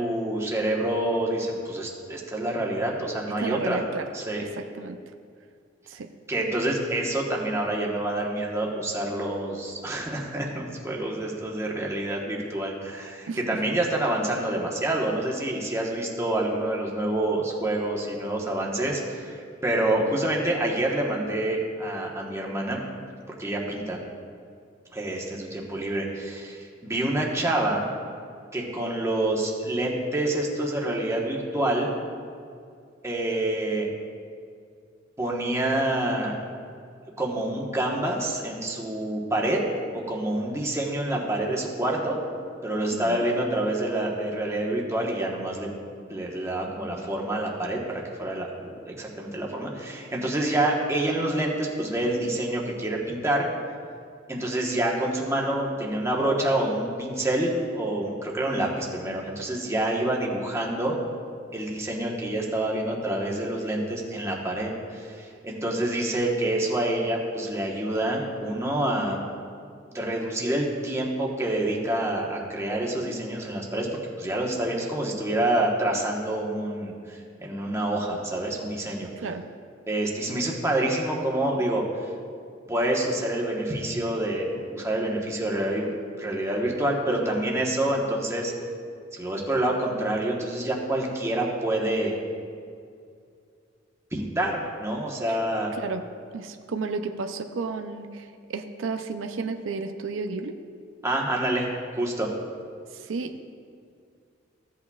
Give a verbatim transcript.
tu cerebro dice, pues es- esta es la realidad, o sea, no Esta es hay la realidad, otra. claro, Sí. exactamente. Sí. Que entonces eso también ahora ya me va a dar miedo usar los, los juegos estos de realidad virtual, que también ya están avanzando demasiado. No sé si, si has visto alguno de los nuevos juegos y nuevos avances, pero justamente ayer le mandé a, a mi hermana, porque ella pinta este, en su tiempo libre, vi una chava que con los lentes estos de realidad virtual eh, ponía como un canvas en su pared o como un diseño en la pared de su cuarto, pero lo estaba viendo a través de la de realidad virtual y ya nomás le, le, le daba como la forma a la pared para que fuera la- exactamente la forma. Entonces ya ella en los lentes pues ve el diseño que quiere pintar, entonces ya con su mano tenía una brocha o un pincel o creo que era un lápiz primero, entonces ya iba dibujando el diseño que ella estaba viendo a través de los lentes en la pared. Entonces dice que eso a ella pues le ayuda, uno, a reducir el tiempo que dedica a, a crear esos diseños en las paredes, porque pues ya los está viendo, es como si estuviera trazando un, en una hoja, ¿sabes? Un diseño. Claro. Este, y se me hizo padrísimo como, digo, puedes usar el beneficio de, usar el beneficio de reali- realidad virtual, pero también eso, entonces, si lo ves por el lado contrario, entonces ya cualquiera puede pintar, ¿no? O sea, Claro, es como lo que pasó con estas imágenes del estudio Ghibli. ah, ándale, justo. Sí,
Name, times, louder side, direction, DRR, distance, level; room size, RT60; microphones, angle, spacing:
voice 1, 0.0-3.8 4.1-4.4 6.3-22.8 23.4-24.0 24.9-27.9 28.5-31.9 33.0-33.9 35.2-36.4 37.2-39.6 39.9-42.2 42.6-45.7 46.1-53.5 54.3-61.0 61.5-69.2 69.9-73.9 74.2-79.1 79.9-81.8 82.7-88.5 89.1-92.1 94.1-95.7 101.0-102.3, right 1 dB, 15° right, -2 dB, 1.2 m, -27 dB
voice 2, 3.4-4.1 4.6-5.0 5.9-6.1 13.3-13.6 20.0-20.1 42.9-43.2 79.2-79.5 95.8-96.1 96.3-100.6 102.9-103.5, right 4 dB, 85° right, 6 dB, 0.5 m, -33 dB
15.0 x 8.4 x 2.4 m, 2.3 s
head